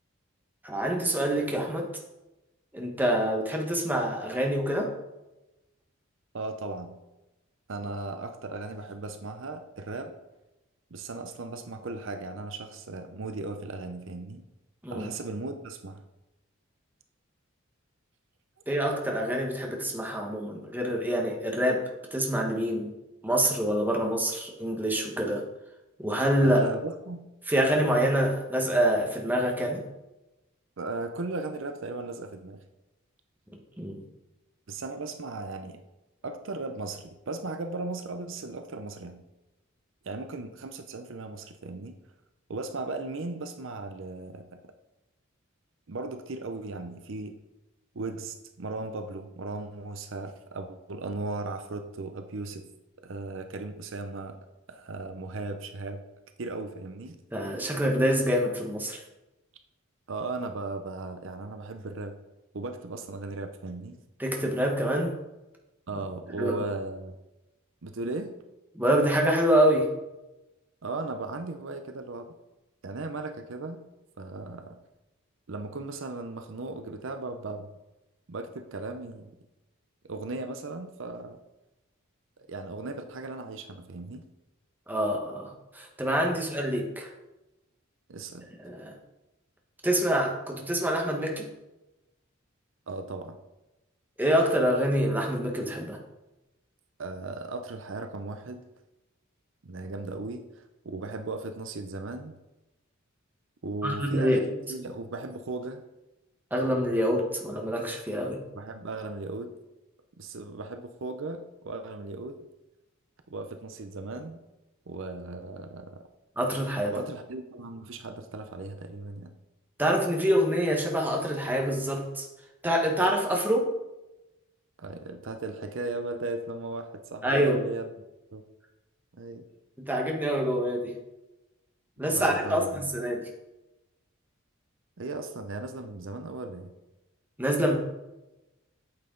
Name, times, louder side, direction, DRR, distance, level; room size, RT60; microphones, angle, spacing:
voice 1, 0.6-1.9 2.7-4.9 14.8-15.1 18.7-21.8 22.1-22.9 23.2-25.4 26.0-26.6 27.5-29.8 33.8-34.0 57.3-59.0 64.2-65.1 66.4-66.6 68.7-69.9 84.9-87.1 88.6-88.9 89.8-91.5 94.2-96.0 103.8-104.4 106.5-108.4 116.4-116.9 119.8-122.3 122.6-123.7 127.2-127.6 129.8-131.0 132.0-133.3 137.4-137.7, equal, 10° right, 0 dB, 1.3 m, -26 dB
voice 2, 6.3-7.0 7.7-10.1 10.9-14.4 14.9-16.0 26.4-27.2 30.8-32.6 34.7-35.8 36.2-39.2 40.0-41.9 42.5-44.7 45.9-47.4 47.9-52.7 53.0-54.4 54.7-56.0 56.4-57.2 60.1-62.1 62.5-64.0 65.9-67.1 67.8-68.3 70.8-72.3 72.8-73.8 74.2-74.8 75.5-77.7 78.3-79.4 80.1-81.4 82.5-84.2 86.3-86.4 88.1-88.5 92.9-93.4 97.0-98.6 99.6-102.4 103.6-105.8 108.5-109.5 110.2-112.5 113.3-114.4 114.9-116.0 116.9-119.3 124.8-127.9 128.3-128.4 129.1-129.5 132.0-132.9 135.0-136.7, right 3 dB, 65° right, 8 dB, 0.6 m, -37 dB
8.8 x 7.9 x 3.8 m, 1.0 s
head